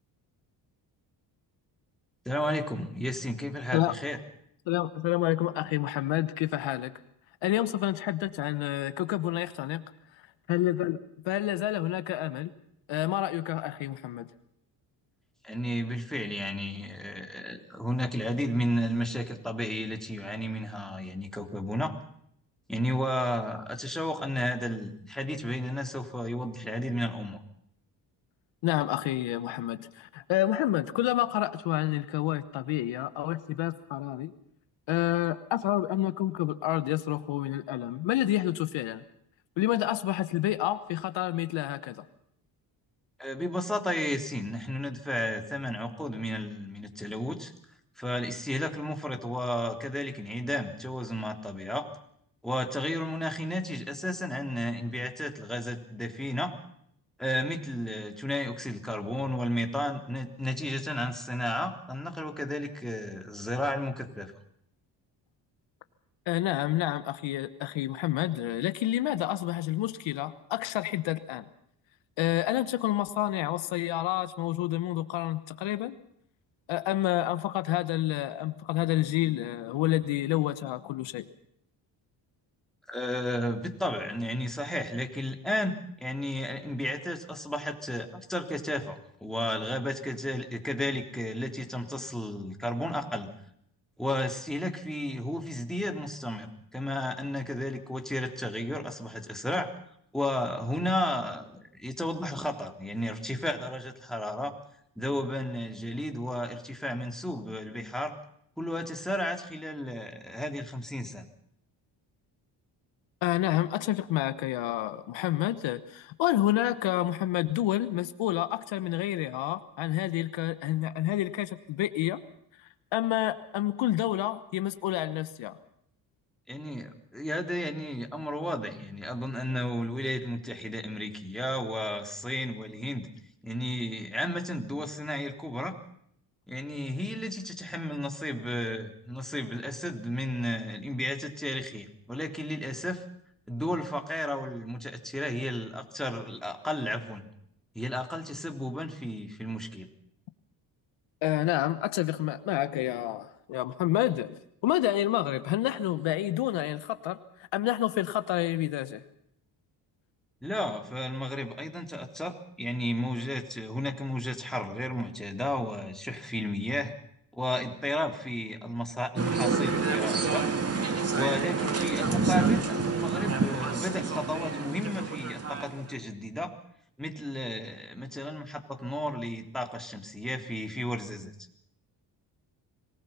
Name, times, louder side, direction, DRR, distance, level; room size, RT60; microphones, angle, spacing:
voice 1, 2.3-4.2 15.4-22.0 22.7-27.4 43.2-47.5 48.0-51.9 52.4-56.5 57.2-64.3 82.9-93.3 94.0-99.7 100.1-104.6 105.0-108.2 108.6-111.3 126.5-133.1 133.4-135.8 136.5-143.1 143.5-147.3 147.8-149.9 160.4-166.9 167.3-170.5 171.1-176.5 177.0-181.3, left 1 dB, ahead, 3 dB, 3.5 m, -33 dB
voice 2, 4.7-6.9 7.4-9.8 10.5-11.0 11.2-12.5 12.9-14.3 28.6-34.3 34.9-39.0 39.6-42.0 66.3-71.5 72.2-76.0 76.7-81.2 113.2-122.2 122.9-125.6 151.2-154.3 154.6-157.2 157.5-159.0, left 14 dB, 80° left, 13 dB, 1.2 m, -29 dB
sound 1, 169.2-175.9, right 4 dB, 30° right, 2.6 m, -28 dB
26.0 x 19.5 x 5.7 m, 0.69 s
cardioid pair, 80°, 45 cm